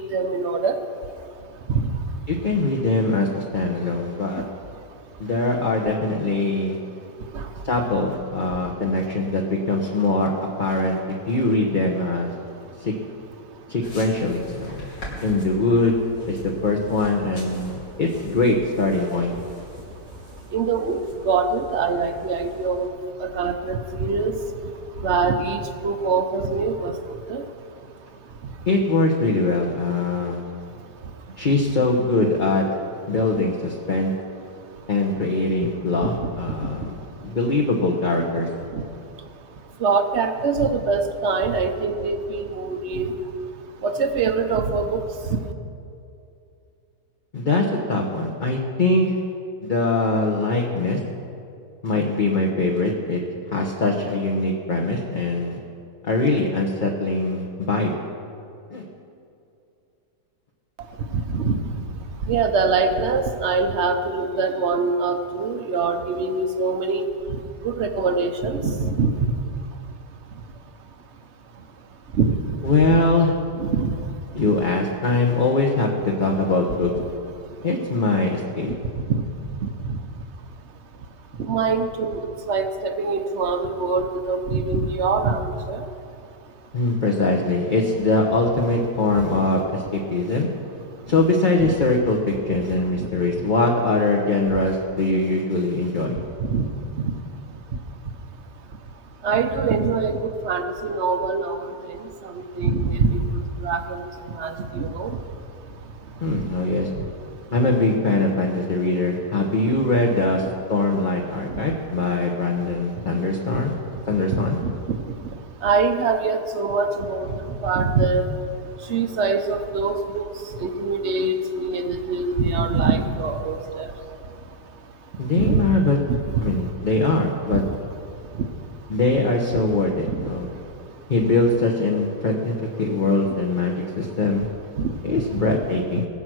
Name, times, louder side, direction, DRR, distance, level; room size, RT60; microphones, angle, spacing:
voice 1, 0.1-0.8 1.7-1.9 7.3-7.4 20.5-21.0 21.2-22.9 23.2-24.3 25.0-26.9 27.3-27.4 38.7-38.8 39.8-43.1 43.8-45.0 45.3-45.4 61.1-61.6 62.3-67.1 67.6-69.3 72.2-72.5 72.9-73.0 73.6-73.9 74.4-74.5 79.1-79.2 79.6-80.0 81.5-85.4 85.7-85.8 91.6-91.7 96.4-96.6 99.2-100.2 100.4-101.6 102.6-103.2 103.6-104.0 104.4-105.2 114.3-115.0 115.6-118.3 118.9-120.2 120.6-123.9 125.4-125.6 127.5-127.6 134.8-134.9, right 4 dB, 50° right, 7 dB, 0.9 m, -23 dB
voice 2, 2.3-4.4 5.2-6.8 7.6-10.3 10.6-12.3 12.8-12.9 13.7-14.9 15.2-16.0 16.3-19.3 28.7-30.4 31.4-32.6 33.1-34.1 34.9-38.5 47.3-49.2 49.6-51.0 51.8-53.2 53.5-55.6 56.0-57.9 58.7-58.8 72.6-73.3 74.3-76.9 77.6-78.7 86.7-89.8 90.1-90.5 91.1-96.2 106.2-106.9 107.5-110.4 110.7-113.8 114.1-114.6 125.2-126.0 126.4-127.6 128.9-130.5 131.1-134.5 135.0-136.1, left 2 dB, 35° left, -1 dB, 1.0 m, -22 dB
sound 1, 13.8-22.9, equal, 90° left, 3.7 m, -42 dB
20.0 x 7.8 x 6.2 m, 2.6 s
omnidirectional pair, 1.8 m